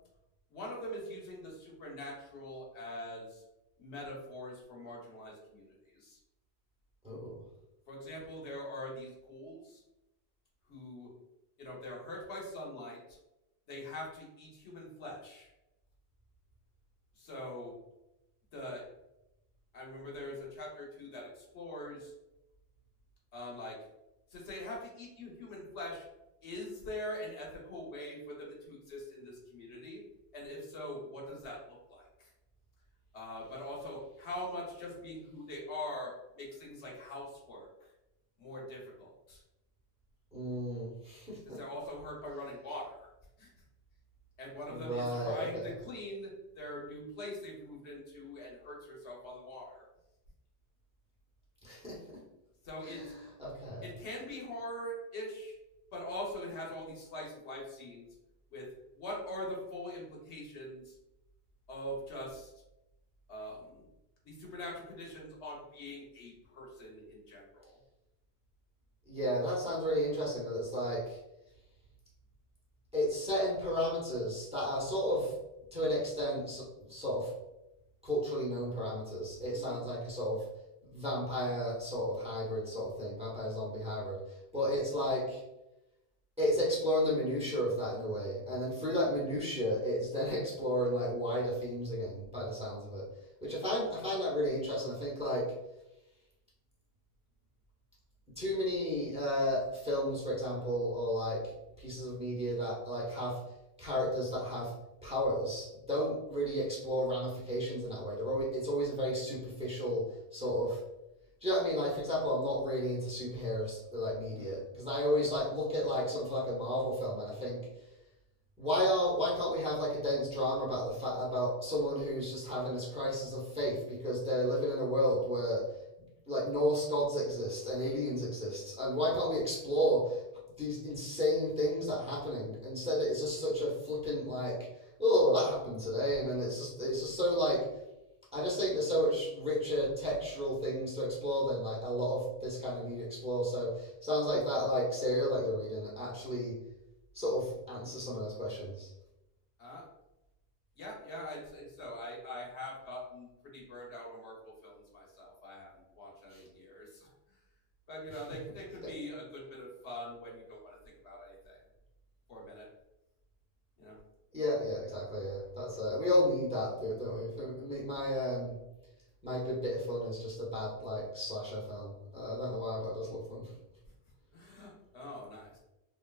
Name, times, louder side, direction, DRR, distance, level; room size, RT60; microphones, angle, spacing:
voice 1, 0.5-3.4 3.8-6.2 7.9-9.8 10.7-11.1 11.6-13.2 13.7-15.5 17.2-17.7 18.5-18.8 19.7-22.1 23.3-23.8 24.3-26.1 26.4-30.0 30.3-32.3 33.1-37.7 38.4-39.4 41.4-43.1 43.4-43.5 44.4-49.8 52.6-53.2 53.8-55.6 55.9-58.1 58.5-58.7 58.9-60.9 61.7-62.5 63.3-63.9 64.2-67.8 79.5-79.8 114.3-114.6 115.1-115.3 149.6-149.8 150.7-155.7 156.0-157.4 157.9-160.8 161.0-161.6 162.3-162.7 163.8-164.0 174.3-175.6, left 1 dB, 90° left, -2 dB, 1.2 m, -43 dB
voice 2, 7.0-7.4 40.3-41.6 44.7-45.6 51.6-52.0 52.8-53.9 69.1-71.2 72.9-75.3 75.7-77.3 78.0-80.4 80.9-85.4 86.4-93.0 93.4-95.5 98.4-103.4 103.8-104.7 105.0-110.8 111.4-117.6 118.6-125.6 126.3-130.2 130.6-137.7 138.3-146.5 147.1-148.9 156.3-156.4 158.8-158.9 164.3-168.5 169.2-173.5, equal, 5° right, -6 dB, 0.8 m, -33 dB
3.2 x 2.6 x 2.3 m, 0.91 s
omnidirectional pair, 1.1 m